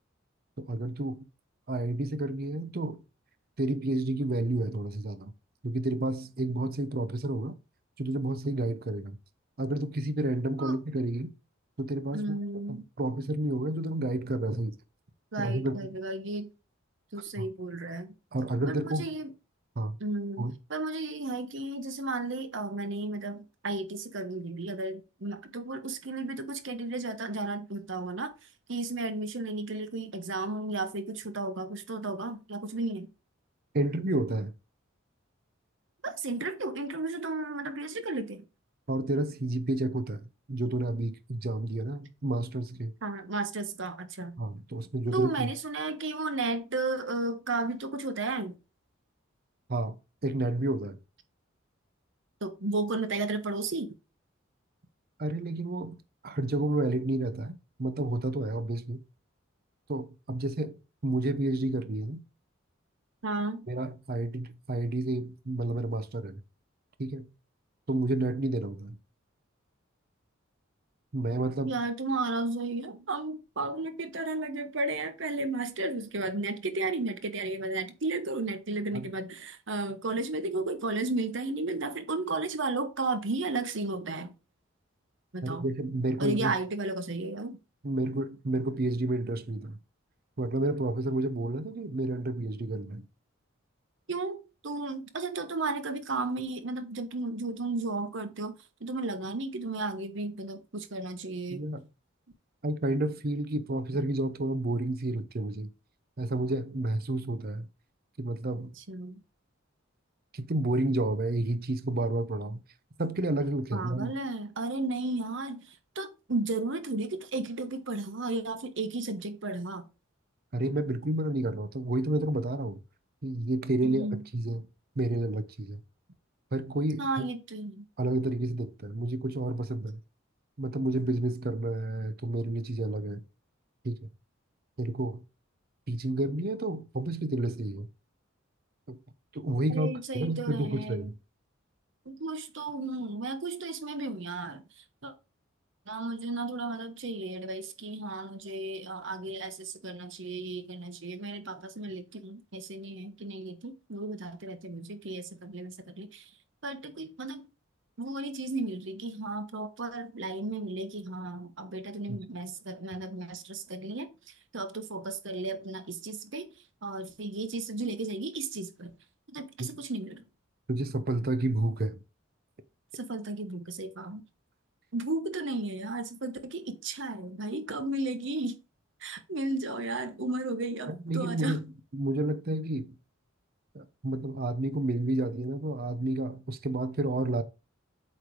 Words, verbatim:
तो अगर तू आईआईटी से कर गया है तो तेरी पीएचडी की वैल्यू है थोड़ा सा ज़्यादा, क्योंकि तेरे पास एक बहुत सही प्रोफेसर होगा जो तुझे बहुत सही गाइड करेगा। अगर तू किसी भी रैंडम कॉलेज से करेगी तो तेरे पास वो हम्म। प्रोफेसर नहीं होगा जो तेरे को गाइड कर रहा है सही से। तो गाइड अगर करेगा ये, तो हाँ, सही बोल रहा है। और अगर बट तेरे को मुझे ये हाँ हम्म, और पर मुझे ये है कि जैसे मान ले अ, मैंने मतलब आईआईटी से कर ली भी अगर म- तो वो उसके लिए भी तो कुछ क्राइटेरिया जाता जाना होता होगा ना, कि इसमें एडमिशन लेने के लिए कोई एग्जाम या फिर कुछ होता होगा, कुछ तो होता होगा या कुछ भी नहीं है। इंटरव्यू होता है बस इंटरव्यू, इंटरव्यू से तुम मतलब पीएचडी कर लेते हैं। और तेरा सीजीपीए चेक होता है जो तूने अभी एग्जाम दिया ना मास्टर्स के। हाँ मास्टर्स का, अच्छा। हाँ तो उसमें जो तो तेरे मैंने सुना है कि वो नेट का भी तो कुछ होता है। हाँ एक नेट भी होता है। तो वो कौन बताएगा, तेरे पड़ोसी? अरे लेकिन वो हर जगह पे वैलिड नहीं रहता है, मतलब होता तो है ऑब्वियसली। तो अब जैसे मुझे पीएचडी करनी है ना, हाँ। मेरा आईआईटी आईआईटी से मतलब मेरा मास्टर है, ठीक है, तो मुझे नेट नहीं देना होता है। मैं मतलब यार तुम्हारा सही है, हम पागलों की तरह लगे पड़े हैं, पहले मास्टर उसके बाद नेट की तैयारी, नेट की तैयारी के बाद नेट क्लियर करो, नेट क्लियर करने के बाद कॉलेज में देखो, कोई कॉलेज मिलता ही नहीं मिलता, फिर उन कॉलेज वालों का भी अलग सीन होता है। अरे बताओ। जैसे मेरे को और ये इंटरेस्ट आईटी वालों का सही है यार। मेरे को मेरे को पीएचडी में इंटरेस्ट नहीं था, मतलब मेरा प्रोफेसर मुझे बोल रहा था कि मेरे अंडर पीएचडी करना है। क्यों? तुम अच्छा, तो तुम्हारे कभी काम में ये मतलब जब तुम जो तुम जॉब करते हो तो तुम्हें लगा नहीं कि तुम्हें आगे भी मतलब कुछ करना चाहिए? आई काइंड ऑफ फील कि प्रोफेसर की जॉब थोड़ा बोरिंग सी लगती है मुझे, ऐसा मुझे महसूस होता है कि मतलब अच्छा। कितनी बोरिंग जॉब है, एक ही चीज़ को बार बार पढ़ाओ, सबके लिए अलग अलग है यार। पागल है, अरे नहीं यार। तो जरूरी थोड़ी है कि तू एक ही टॉपिक पढ़ा या फिर एक ही सब्जेक्ट पढ़ा। अरे मैं बिल्कुल मना नहीं कर रहा हूँ, तो वही तो मैं तेरे को बता रहा हूँ कि ये तेरे लिए अलग हम्म। चीज़ है, मेरे लिए अलग चीज़ है। हर कोई हाँ ये तो है। अलग तरीके से देखता है, मुझे कुछ और पसंद है, मतलब मुझे बिजनेस करना है तो मेरे लिए चीज़ें अलग है, ठीक है। तेरे को टीचिंग करनी है तो ऑब्वियसली तेरे लिए सही है, तो, तो वही काम अरे करना है सही तो जिसमें तू खुश है। रहे। खुश तो हूँ मैं, खुश तो इसमें भी हूँ यार। तो ना मुझे ना थोड़ा मतलब चाहिए एडवाइस की, हाँ मुझे अ, आगे ऐसे ऐसे करना चाहिए, ये करना चाहिए। मेरे पापा से मैं लेती हूँ, ऐसे नहीं है कि नहीं लेती, वो भी बताते रहते हैं मुझे कि ऐसा कर ले वैसा कर ले। बट कोई मतलब वो वाली चीज नहीं मिल रही कि हाँ प्रॉपर लाइन में मिले कि हाँ अब बेटा तूने मैथ्स कर मतलब मास्टर्स कर ली है, तो अब तू फोकस कर ले अपना इस चीज पे, और फिर ये चीज तुझे लेके जाएगी इस चीज पर, मतलब ऐसा कुछ नहीं मिल रहा। तुझे सफलता की भूख है। सफलता की भूख से काम, भूख तो नहीं है यार, सफलता की इच्छा है भाई, कब मिलेगी? मिल जाओ यार, उम्र हो गई अब तो लेकिन आ मुझे जाओ। मुझे लगता है कि मतलब आदमी को मिल भी जाती है ना तो आदमी का उसके बाद फिर और लाभ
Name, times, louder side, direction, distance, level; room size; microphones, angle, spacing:
voice 1, 0.6-1.2 1.7-3.0 3.6-5.3 5.6-7.6 8.0-9.2 9.6-11.3 11.8-12.3 12.7-14.7 15.4-15.8 17.4-17.5 18.3-19.1 19.8-20.0 20.4-20.6 33.7-34.5 38.9-40.2 40.5-42.9 44.4-45.5 49.7-50.0 50.2-51.0 55.2-56.0 56.2-59.0 59.9-62.2 63.7-66.4 67.0-67.3 67.9-69.0 71.1-71.8 78.9-79.1 85.4-86.6 87.8-89.8 90.4-93.0 101.5-101.8 102.6-105.7 106.2-107.7 108.2-108.7 110.3-112.6 113.0-114.1 120.5-122.8 123.2-124.1 124.3-124.7 125.0-125.8 126.5-127.1 128.0-130.0 130.6-133.2 133.8-134.1 134.8-135.2 135.9-137.9 138.9-139.0 139.3-139.9 140.1-141.1 162.1-162.2 169.6-169.7 170.7-172.0 180.9-181.7 181.9-182.9 183.7-187.4, right 2 dB, 50° right, 0.7 m, -30 dB
voice 2, 12.1-12.8 15.3-16.5 17.1-18.1 18.7-19.3 20.0-28.3 28.7-33.1 36.0-38.4 43.0-44.3 45.1-48.5 52.4-53.9 63.2-63.7 71.7-84.3 85.3-85.7 86.2-87.6 94.1-94.4 94.6-98.5 98.8-101.6 108.9-109.2 113.7-119.8 123.8-124.2 127.0-127.8 139.7-141.1 142.1-145.1 145.9-156.3 156.6-157.4 158.0-164.1 164.5-166.5 166.8-168.9 169.3-170.2 172.9-174.2 174.9-178.6 179.0-181.6, right 2 dB, 65° right, 1.1 m, -34 dB
8.3 x 3.3 x 4.7 m
head